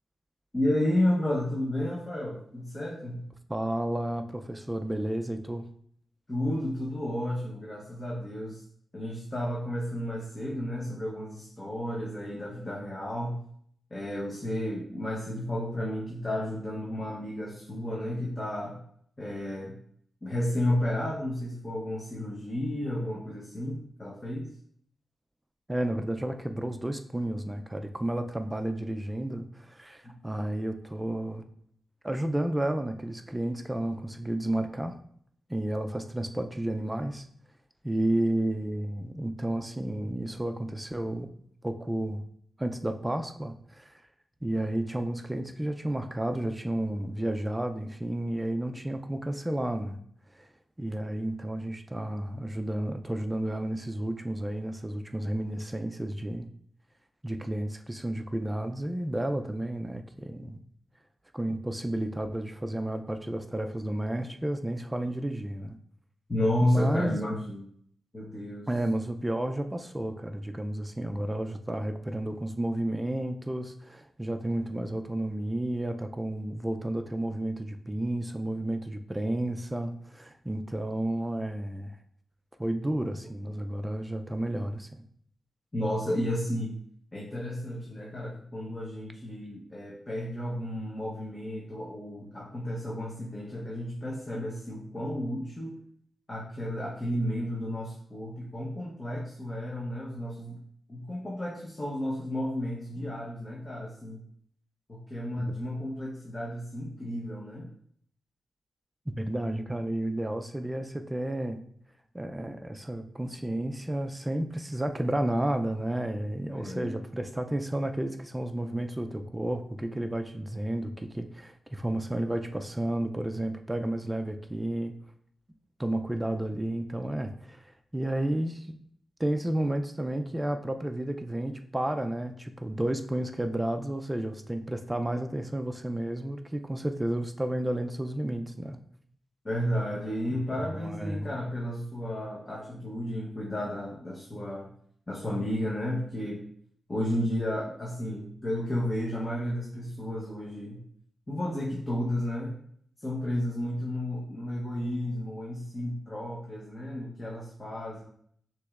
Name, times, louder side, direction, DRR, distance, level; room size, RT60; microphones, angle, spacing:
voice 1, 0.5-3.2 6.3-8.6 8.9-13.4 13.9-18.8 19.2-19.8 20.2-24.5 30.0-30.1 66.3-67.7 68.1-68.7 83.0-83.1 85.7-86.7 87.1-95.8 96.3-100.6 100.9-104.2 104.9-107.7 116.5-117.0 139.4-144.7 145.1-146.4 146.9-150.8 151.3-152.5 153.0-158.0, left 1 dB, 25° left, -4 dB, 0.9 m, -32 dB
voice 2, 3.5-5.6 25.7-31.4 32.0-35.0 35.5-37.2 37.8-41.3 41.6-42.2 42.6-44.0 44.4-50.0 50.3-50.5 50.8-56.5 57.2-60.6 61.3-65.8 66.6-67.2 68.7-82.0 82.6-84.9 105.4-105.5 109.2-111.6 112.1-124.9 125.8-128.8 129.2-138.8 140.3-140.4 140.7-141.3, right 1 dB, 15° right, 7 dB, 0.4 m, -32 dB
6.1 x 3.0 x 2.4 m, 0.64 s
wide cardioid pair, 95°, 0 cm